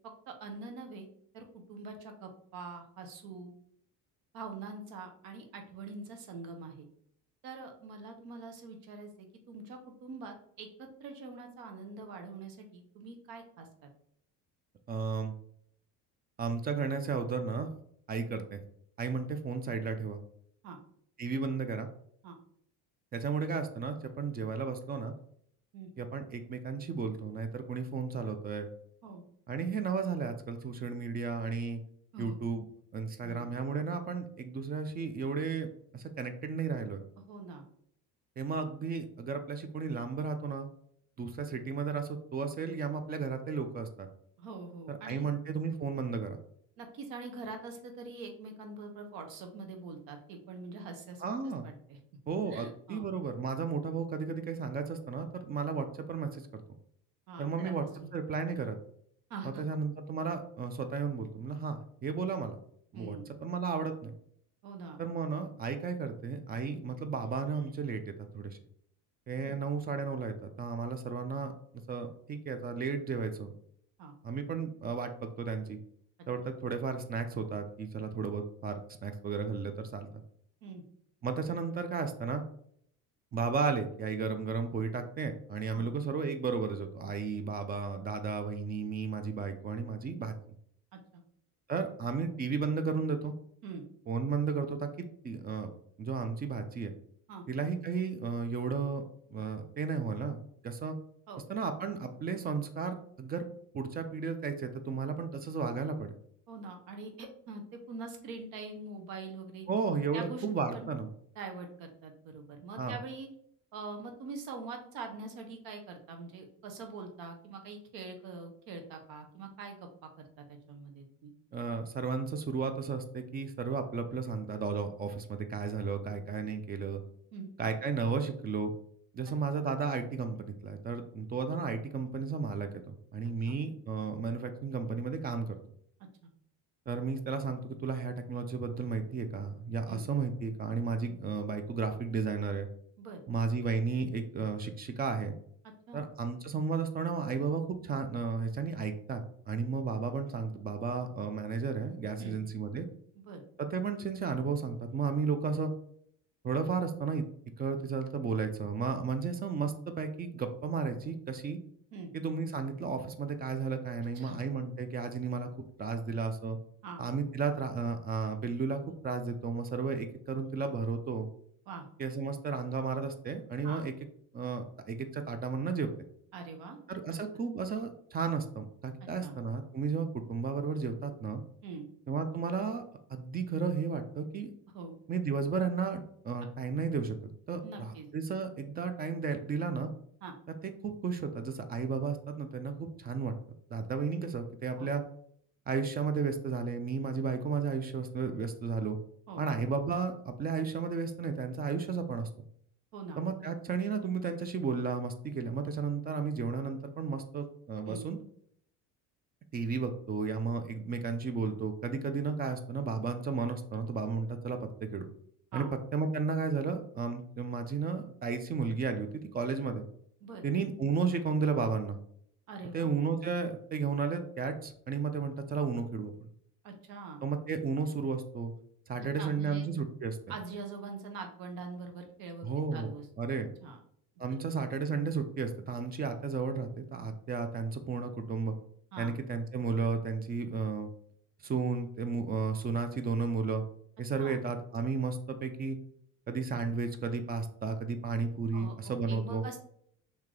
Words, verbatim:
फक्त अन्न नव्हे, तर कुटुंबाच्या गप्पा, हसू, भावनांचा आणि आठवणींचा संगम आहे. तर अ, मला तुम्हाला असं विचारायचं आहे, की तुमच्या कुटुंबात एकत्र जेवणाचा आनंद वाढवण्यासाठी तुम्ही काय खास करता? अ, आमच्या करण्याच्या अगोदर ना, आई करते. आई म्हणते, "फोन साइडला ठेवा. हां, टीव्ही बंद करा." हां. त्याच्यामुळे काय असतं ना, की आपण जेवायला बसलो ना, हं. की आपण एकमेकांशी बोलतो. नाहीतर कोणी फोन चालवतोय. हो, आणि हे नवं झालंय आजकाल सोशल मीडिया आणि हो, YouTube, हो. Instagram ह्यामुळे ना आपण एक दुसऱ्याशी एवढे असं कनेक्टेड नाही राहिलोय. हो ना. तेव्हा अगदी अगर आपल्याशी कोणी लांब राहतो ना, दुसऱ्या सिटीमध्ये असो तो असेल या मग आपल्या घरातले लोकं असतात. हो, हो. तर आई आणि म्हणते, "तुम्ही फोन बंद करा." नक्कीच आणि घरात असलं तरी एकमेकांबरोबर WhatsAppमध्ये बोलतात. हे पण म्हणजे हास्यास्पदच हां. वाटते. हो, अगदी हो. बरोबर. माझा मोठा भाऊ कधी-कधी काही सांगायचं असतं ना, तर मला WhatsAppवर मेसेज करतो. तर हां, मग मी घरात असून. WhatsAppचा रिप्लाय नाही करत. हां, मग हां. त्याच्यानंतर तो मला अ, स्वतः येऊन बोलतो. म्हणलं, "हां, हे बोला मला." हं. WhatsApp पण मला आवडत नाही. हो ना. तर मग ना, आई काय करते, आई मतलब बाबा ना आमचे लेट येतात थोडेसे. ते हं. नऊ-साडे नऊ ला येतात. तर आम्हाला सर्वांना असं ठीक आहे, आता लेट जेवायचं. हां. आम्ही पण अ, वाट बघतो त्यांची. तेवढ्यात अच्छा. थोडेफार स्नॅक्स होतात, की चला थोडं बहुत फार स्नॅक्स वगैरे खाल्ले तर चालतात. हं. मग त्याच्यानंतर काय असतं ना, बाबा आले, की आई गरम-गरम पोळी टाकते आणि आम्ही हां. लोकं सर्व एक बरोबरच जेवतो. आई, बाबा, दादा, वहिनी, मी, माझी बायको आणि माझी भाची. अच्छा. तर आम्ही टीव्ही बंद करून देतो. हं. फोन बंद करतो ताकी ती अ, जो आमची भाची आहे, हां. तिलाही काही अ, एवढं अ, ते नाही व्हायला. कसं हो. असतं ना, आपण आपले संस्कार अगर पुढच्या पिढीला द्यायचे तर तुम्हाला पण तसंच वागायला पडेल. हो ना आणि ते पुन्हा स्क्रीन टाईम, मोबाईल वगैरे हो, त्या एवढं खूप गोष्टी पण वाढतं ना. डायव्हर्ट करतात. बरोबर. मग हां. त्यावेळी अ, मग तुम्ही संवाद साधण्यासाठी काय करता? म्हणजे कसं बोलता किंवा काही खेळ क खेळता का? किंवा काय गप्पा करता त्याच्यामध्ये तुम्ही? अ, सर्वांचं सुरुवात असं असते, की सर्व आपलं-आपलं सांगतात. ऑ ऑफिसमध्ये काय झालं, काय-काय नाही केलं, हं. काय-काय नवं शिकलो. जसं अच्छा. माझा दादा आय-टी कंपनीतला आहे. तर तो आता ना बरं. आय-टी कंपनीचा मालक आहे तो आणि मी अच्छा, अ, मॅन्युफॅक्चरिंग कंपनीमध्ये काम करतो. अच्छा. तर मी त्याला सांगतो, की "तुला ह्या टेक्नॉलॉजीबद्दल माहिती आहे का? या हं. असं माहिती आहे का?" आणि माझी अ, बायको ग्राफिक डिझायनर आहे. बरं. माझी वहिनी एक अ, शिक्षिका आहे. अच्छा. तर आमचा संवाद असतो ना, आई-बाबा खूप छान अ, ह्याच्याने ऐकतात आणि मग बाबा पण सांगतात. बाबा अ, मॅनेजर आहे गॅस हं. एजन्सीमध्ये. बरं. तर ते पण त्यांचे अनुभव सांगतात. मग आम्ही लोकं असं थोडंफार असतं ना, इकडं-तिकडचं बोलायचं. मग म्हणजे असं मस्तपैकी गप्पा मारायची. कशी? हं. की तुम्ही सांगितलं ऑफिसमध्ये काय झालं, काय नाही. मग अच्छा. आई म्हणते, की "आज हिने मला खूप त्रास दिला," असं. हां. आम्ही तिला त्रा अ, अ, पिल्लूला खूप त्रास देतो. मग सर्व एक-एक करून तिला भरवतो. वाह! ती असं मस्त रांगा मारत असते आणि मग हां. एक-एक अ, एक-एकच्या ताटामधनं जेवते. अरे वाह! तर असं मस्त. खूप असं छान असतं. का की काय अच्छा. असतं ना, तुम्ही जेव्हा कुटुंबाबरोबर जेवतात ना, हं. तेव्हा तुम्हाला अगदी खरं हे वाटतं, की हो. मी दिवसभर यांना अ, टाईम नाही देऊ शकत. तर नक्कीच. रात्रीचं एकदा टाईम द्या दिला ना, हां. तर ते खूप खुश होतात. जसं आई-बाबा असतात ना, त्यांना खूप छान वाटतं. दादा-वहिनी कसं, की ते हो, आपल्या आयुष्यामध्ये व्यस्त झाले. मी, माझी बायको माझ्या आयुष्य व्यस्त व्यस्त झालो. हो. पण आई-बाबा आपल्या आयुष्यामध्ये व्यस्त नाही. त्यांचा आयुष्याचा पण असतो. हो तर ना. मग त्याच क्षणी ना तुम्ही त्यांच्याशी बोलला, मस्ती केल्या. मग त्याच्यानंतर आम्ही जेवणानंतर पण मस्त अ, हं. बसून टीव्ही बघतो या मग एकमेकांशी बोलतो. कधी-कधी ना काय असतं ना, बाबांचं मन असतं ना, तर बाबा म्हणतात, "चला पत्ते खेळू." आणि हां. पत्ते मग त्यांना काय झालं, अं, माझी ना ताईची मुलगी आली होती, ती कॉलेजमध्ये. बरं. तिनी UNO शिकवून दिलं बाबांना. तर अरे ते वाह! UNOचे ते घेऊन आले कॅट्स आणि मग ते म्हणतात, "चला UNO खेळू आपण." अच्छा. तर मग ते UNO सुरू असतो. सॅटर्डे, अच्छा. संडे म्हणजे आमची सुट्टी असते. आजी-आजोबांचा नातवंडांबरोबर खेळ वगैरे हो. चालू असतो. अरे, अच्छा. बरं. आमच्या सॅटर्डे, संडे सुट्टी असते. तर आमची आत्या जवळ राहते. तर आत्या, त्यांचं पूर्ण कुटुंब, यानी हां. की त्यांचे मुलं, त्यांची अ, सून, ते मु अ, सुनाची दोन मुलं, हे सर्व अच्छा. येतात. आम्ही मस्तपैकी कधी सँडविच, कधी पास्ता, कधी पाणीपुरी अ, असं ओके. मग बनवतो.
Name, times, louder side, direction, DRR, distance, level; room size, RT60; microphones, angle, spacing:
voice 1, 0.3-1.1 1.3-3.5 4.3-6.9 7.4-13.9 20.6-20.8 22.2-22.4 25.7-25.9 29.0-29.2 32.1-32.4 33.2-33.5 37.3-37.6 44.4-45.3 46.8-51.2 51.6-52.0 52.5-53.1 57.3-57.7 58.0-58.1 59.3-59.8 62.9-63.3 64.6-65.0 66.7-66.8 69.4-69.6 74.0-74.1 80.6-80.8 85.7-85.9 90.9-91.2 93.6-93.8 97.3-97.4 101.3-101.4 106.5-109.7 110.1-110.5 110.7-110.9 111.4-113.3 113.7-121.3 127.3-127.5 133.4-133.5 136.2-136.3 139.9-140.0 143.0-143.2 145.9-146.1 152.2-152.4 153.2-153.4 161.9-162.1 164.1-164.4 166.8-167.0 171.7-171.9 173.6-173.9 176.3-176.8 177.1-177.2 179.2-179.4 181.6-181.8 184.7-184.9 187.6-188.1 190.2-190.3 194.8-194.9 199.3-199.4 202.9-203.5 207.9-208.1 215.5-215.7 220.2-220.4 222.5-222.9 226.6-227.2 229.0-229.7 230.3-233.1 233.6-233.8 234.3-234.5 238.9-239.2 244.2-244.4 248.5-248.7 249.1-249.6, right 4 dB, 75° right, 4 dB, 0.9 m, -44 dB
voice 2, 14.9-15.3 16.4-17.7 18.1-18.6 19.0-20.2 21.2-21.9 23.1-25.1 26.0-28.7 29.5-31.8 32.2-32.6 32.9-35.7 35.9-37.0 38.4-40.7 41.2-44.1 44.9-46.4 51.2-51.7 52.3-56.6 57.4-57.8 58.1-58.8 59.4-62.6 62.9-64.1 65.0-68.0 68.3-68.6 69.3-71.5 71.9-73.5 74.2-75.8 76.3-78.8 79.0-80.2 81.2-82.4 83.3-90.3 91.7-93.3 94.1-95.7 96.0-96.9 97.5-99.0 99.3-100.4 100.6-101.0 101.5-103.4 103.7-106.1 109.7-111.1 112.8-113.0 121.5-127.0 127.6-128.7 129.1-135.6 136.9-142.7 143.3-145.3 145.9-152.9 153.6-155.7 156.4-157.2 157.6-161.6 162.1-165.5 165.8-166.6 167.0-171.3 172.0-173.9 174.3-175.9 176.9-181.4 182.1-182.8 183.1-184.5 185.1-187.2 187.5-189.9 190.8-193.3 193.7-195.0 195.7-199.0 199.4-202.3 203.2-208.2 209.5-215.1 215.5-219.8 220.4-222.0 222.7-226.1 227.2-228.5 228.9-230.2 232.4-232.9 233.2-233.5 234.2-238.5 239.0-240.9 241.4-243.6 244.0-245.8 246.3-249.4, right 5 dB, 25° right, 8 dB, 0.4 m, -33 dB
3.1 x 2.8 x 3.6 m, 0.65 s
cardioid pair, 115°, 35 cm